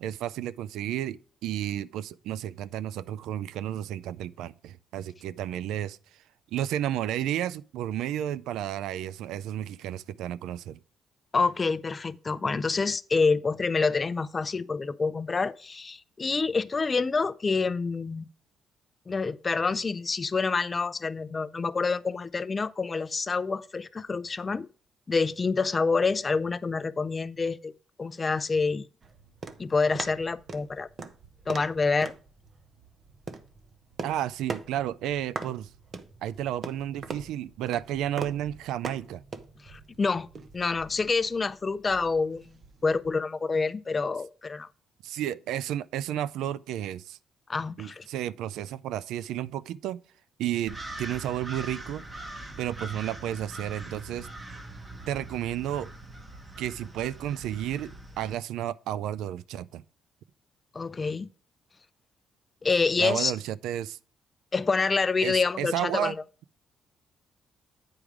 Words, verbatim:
es fácil de conseguir y pues nos encanta a nosotros como mexicanos, nos encanta el pan. Así que también les los enamorarías por medio del paladar a ellos, a esos mexicanos que te van a conocer. Ok, perfecto. Bueno, entonces eh, el postre me lo tenés más fácil porque lo puedo comprar. Y estuve viendo que, mm, la- perdón si, si suena mal, no, o sea, no, no- no me acuerdo bien cómo es el término, como las aguas frescas, creo que se llaman, de distintos sabores, alguna que me recomiendes de cómo se hace y, y poder hacerla como para tomar, beber. Ah, sí, claro. Eh, pues ahí te la voy a poner un difícil. ¿Verdad que ya no venden Jamaica? No, no, no. Sé que es una fruta o un cuérculo, no me acuerdo bien, pero, pero no. Sí, es una, es una flor que es, Ah, perfecto. se procesa, por así decirlo, un poquito y tiene un sabor muy rico, pero pues no la puedes hacer. Entonces, te recomiendo que si puedes conseguir, hagas una agua de horchata. Ok. Eh, y La agua de es, horchata es, es ponerla a hervir, es, digamos, la es horchata agua. cuando...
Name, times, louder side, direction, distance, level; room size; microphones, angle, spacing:
voice 1, 0.0-6.0 6.5-10.8 34.0-35.7 36.2-39.2 45.0-47.2 47.8-50.0 50.4-52.0 52.6-54.3 55.1-55.9 56.6-57.9 58.2-59.8 63.0-64.0 65.2-66.2, right 11 dB, 90° right, 0.3 m, -32 dB
voice 2, 11.3-18.3 19.1-24.7 25.1-27.7 28.0-28.8 29.6-30.9 31.5-32.1 39.6-40.3 40.5-44.7 47.5-48.1 60.7-61.3 62.6-63.3 64.5-66.1, left 4 dB, 30° left, 0.5 m, -27 dB
sound 1, 29.0-43.2, right 4 dB, 45° right, 0.9 m, -43 dB
sound 2, 50.7-58.3, right 2 dB, 20° right, 1.3 m, -42 dB
8.7 x 4.7 x 4.9 m
cardioid pair, 90°, 0 cm